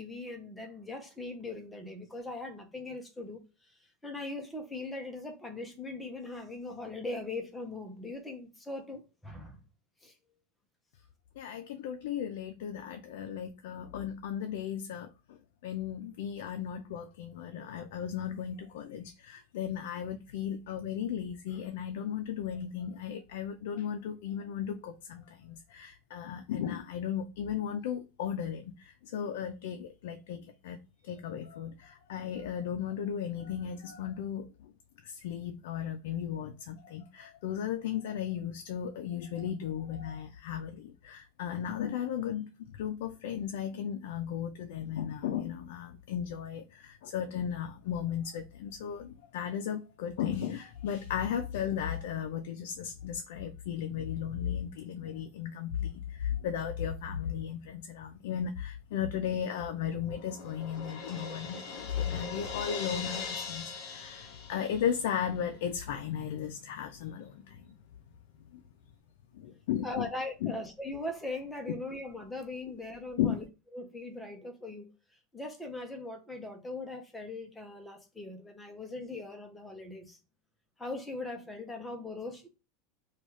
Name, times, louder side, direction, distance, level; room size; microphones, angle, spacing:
voice 1, 0.0-3.4 3.7-9.6 10.0-10.1 69.8-73.4 73.7-74.9 75.3-80.2 80.8-82.5, left 2 dB, 5° left, 0.6 m, -40 dB
voice 2, 11.4-15.4 15.6-30.8 31.0-34.7 35.0-67.7 68.5-68.6 69.3-70.1 70.4-70.5 73.2-73.4, left 9 dB, 75° left, 0.4 m, -35 dB
Crash cymbal, 59.7-65.2, left 5 dB, 40° left, 0.8 m, -41 dB
3.1 x 2.3 x 2.8 m
supercardioid pair, 160°, 0 cm